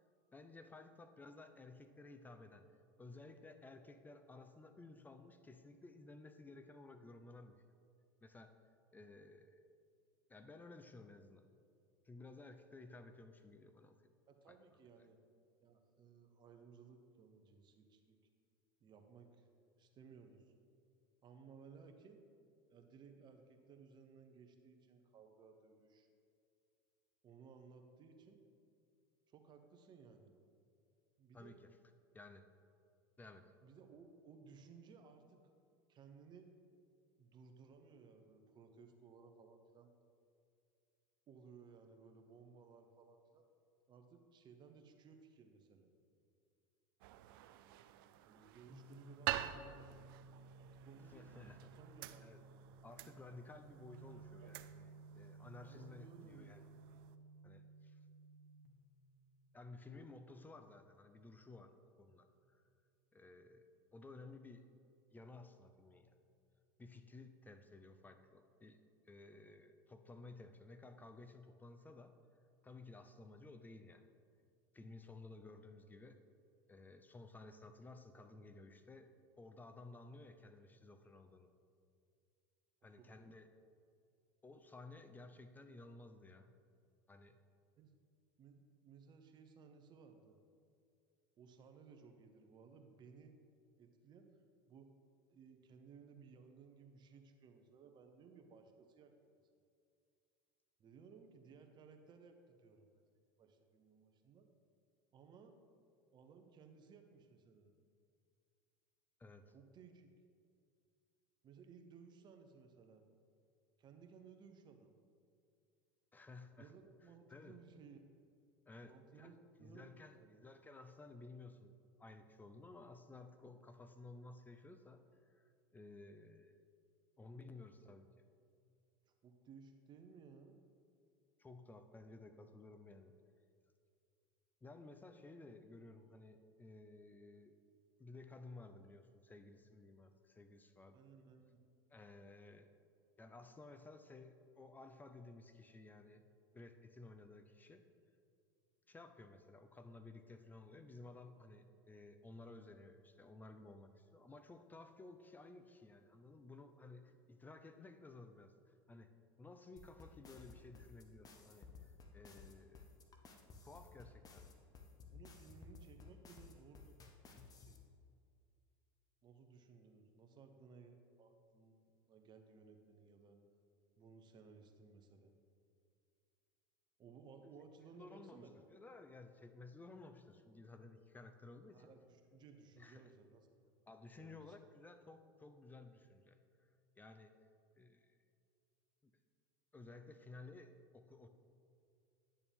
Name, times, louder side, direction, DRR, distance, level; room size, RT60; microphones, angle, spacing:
voice 1, 0.3-2.6 3.0-7.6 8.2-9.6 10.3-11.5 12.0-13.9 14.5-14.6 15.0-15.1 31.3-31.6 32.1-32.4 33.2-33.5 51.1-51.7 52.2-52.4 52.8-56.6 57.4-58.0 59.5-62.6 63.1-63.6 63.9-64.7 65.1-66.2 66.8-68.8 69.0-72.1 72.6-74.1 74.7-76.2 76.7-81.5 82.8-83.5 84.4-86.6 87.1-87.4 109.2-109.5 116.1-116.7 117.3-117.6 118.7-119.3 119.6-126.5 127.2-128.1 131.4-133.1 134.6-137.5 138.0-141.0 141.9-142.7 143.2-146.2 146.5-147.8 148.9-159.1 159.4-162.9 163.6-164.4 177.9-181.9 182.8-183.1 183.9-186.7 187.0-187.3 187.8-188.2 189.0-189.1 189.7-191.3, left 3 dB, 15° left, 8 dB, 0.6 m, -56 dB
voice 2, 14.3-15.2 15.6-18.2 18.8-19.5 19.8-20.5 21.2-22.2 22.7-26.1 27.2-28.4 29.3-30.3 31.2-31.6 33.6-35.4 35.9-36.5 37.2-39.9 41.3-43.5 43.9-45.9 48.2-50.1 50.6-51.2 51.7-52.6 55.6-56.6 59.7-60.1 83.0-83.1 87.8-87.9 88.4-90.4 91.4-93.4 93.8-94.3 94.7-94.9 95.3-99.4 100.8-102.9 103.4-104.5 105.1-105.5 106.1-107.7 109.5-110.1 111.4-113.0 113.8-115.0 116.6-118.0 118.8-120.4 129.2-130.6 140.9-141.6 165.0-167.2 167.6-167.8 169.2-173.4 174.0-175.3 177.0-178.6 181.7-183.7 184.2-184.5, right 5 dB, 40° right, 6 dB, 1.0 m, -60 dB
Preparing water for tea, 47.0-57.2, right 13 dB, 70° right, 0.4 m, -48 dB
sound 1, 48.7-62.3, right 3 dB, 10° right, 1.5 m, -59 dB
sound 2, 159.8-167.8, left 4 dB, 30° left, 1.0 m, -57 dB
10.0 x 6.8 x 3.6 m, 2.3 s
hypercardioid pair, 100°, 12 cm